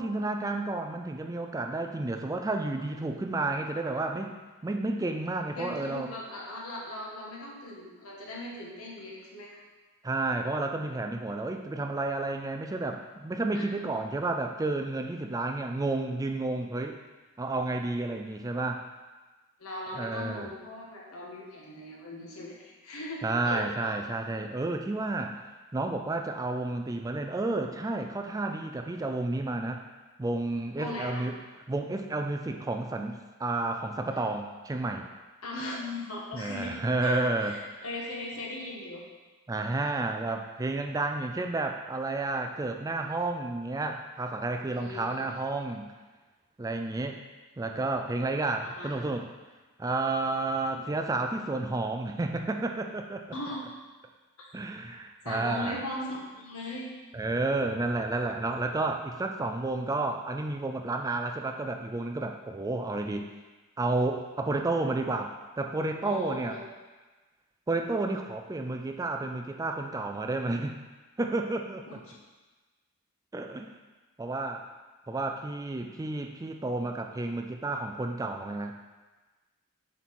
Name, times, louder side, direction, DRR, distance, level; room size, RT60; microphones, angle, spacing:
voice 1, 0.0-6.1 10.0-17.0 17.4-18.8 19.9-20.5 23.2-25.4 25.7-29.8 30.2-31.3 31.7-35.1 36.3-37.8 39.5-45.9 46.6-47.2 47.6-49.3 49.8-53.3 54.5-55.8 57.1-63.3 63.8-66.6 67.7-70.8 71.2-71.9 73.3-73.8 74.2-74.6 75.1-78.7, right 2 dB, 15° right, 4 dB, 0.3 m, -31 dB
voice 2, 5.6-9.6 13.5-13.7 19.6-24.0 30.8-31.2 35.4-39.0 44.7-45.3 48.6-49.0 53.3-53.7 55.2-56.9 66.0-66.6, left 1 dB, 80° left, -3 dB, 1.5 m, -38 dB
7.0 x 4.6 x 4.3 m, 1.2 s
head